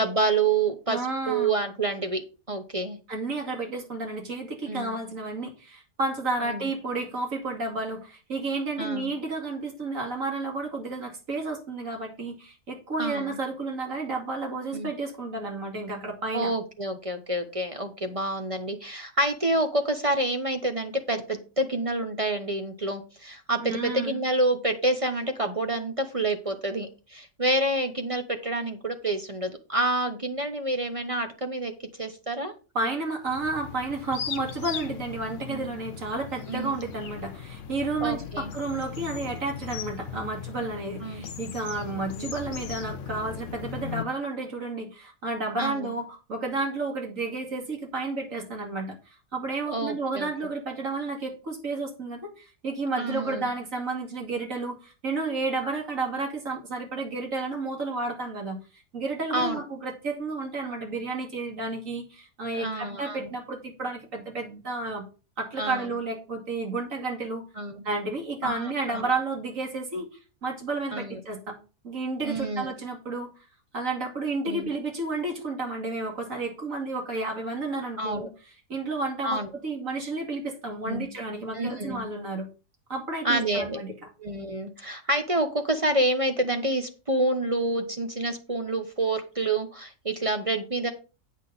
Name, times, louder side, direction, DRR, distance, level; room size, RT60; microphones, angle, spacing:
voice 1, 0.0-2.2 2.5-3.0 4.7-4.9 6.4-6.7 8.8-9.1 13.0-13.4 14.7-14.9 16.3-31.7 32.0-32.5 35.5-35.7 36.5-36.8 38.0-38.5 40.1-40.3 41.0-41.3 42.2-42.3 45.6-45.9 49.7-50.3 53.0-53.5 59.3-59.6 62.5-63.3 65.6-65.9 67.6-67.8 68.4-69.0 70.9-71.2 72.2-72.7 74.5-74.7 78.0-78.3 79.2-79.5 80.9-81.1 81.5-82.1 83.2-83.8 84.2-90.9, right 2 dB, 30° right, 6 dB, 0.7 m, -28 dB
voice 2, 0.9-1.5 3.1-16.5 23.6-24.2 32.7-58.6 58.9-65.1 65.4-67.4 67.8-70.1 70.4-71.6 71.8-73.3 73.7-78.3 78.7-82.5 82.9-83.9, right 3 dB, 55° right, 1 dB, 2.8 m, -31 dB
sound 1, 33.2-44.0, left 7 dB, 55° left, 1.0 m, -38 dB
8.5 x 7.3 x 4.0 m, 0.33 s
omnidirectional pair, 1.7 m